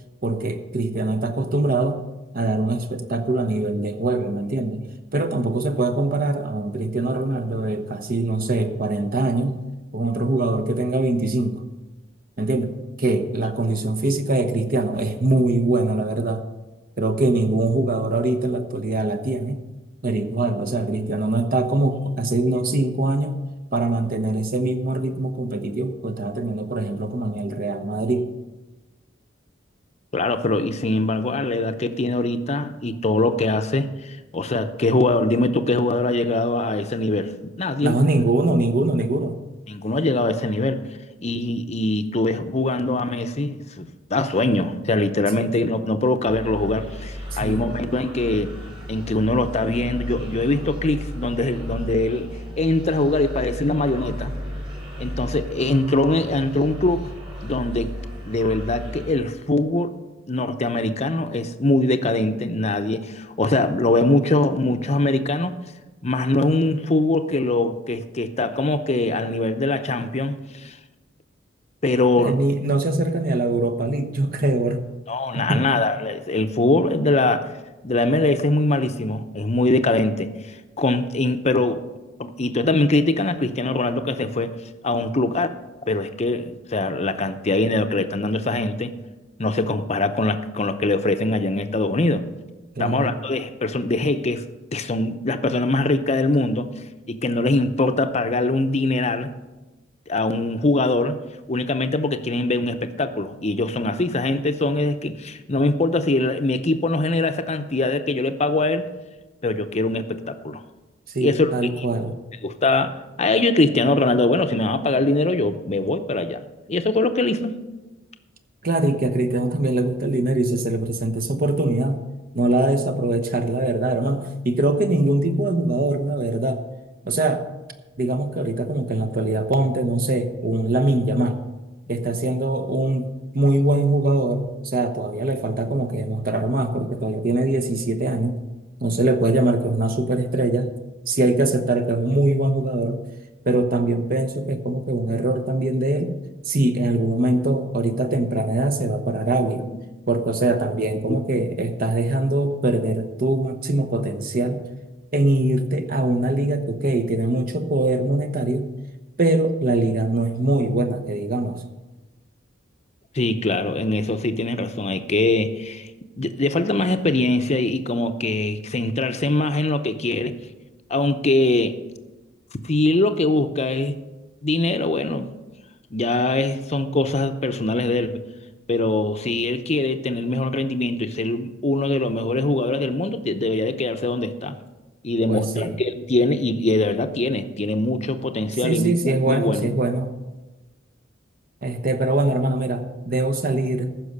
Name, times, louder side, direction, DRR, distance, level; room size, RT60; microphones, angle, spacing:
voice 1, 0.2-2.0 2.3-4.8 5.1-9.6 9.9-11.6 12.4-16.4 17.0-19.6 20.0-23.4 23.7-28.3 37.8-39.4 45.4-45.5 47.3-47.6 72.2-74.9 75.3-75.7 92.8-93.1 111.1-112.1 118.6-122.0 122.3-126.6 127.0-127.4 128.0-131.4 131.9-138.4 138.8-140.7 141.1-143.0 143.5-146.2 146.5-149.7 150.1-154.6 155.1-158.7 159.2-161.6 185.3-185.7 188.6-190.1 191.6-193.9, right 2 dB, 50° right, 8 dB, 1.0 m, -22 dB
voice 2, 30.1-38.0 39.7-40.8 41.2-48.5 48.9-54.3 55.0-57.1 57.4-57.9 58.3-59.9 60.3-65.5 66.0-70.8 71.8-72.4 75.1-77.5 77.8-81.8 82.2-84.5 84.8-85.5 85.9-89.0 89.4-92.3 92.8-94.4 94.7-96.7 97.1-99.3 100.1-101.2 101.5-108.9 109.4-110.6 111.2-111.5 112.4-117.5 149.6-149.8 151.1-151.2 163.1-165.9 166.2-170.4 170.9-171.8 172.6-174.0 174.4-175.3 175.9-178.2 178.7-184.6 185.0-189.7, left 2 dB, 35° left, 9 dB, 0.7 m, -22 dB
sound 1, 46.3-59.1, equal, 25° right, 2.6 m, -34 dB
14.5 x 6.1 x 6.7 m, 1.1 s
head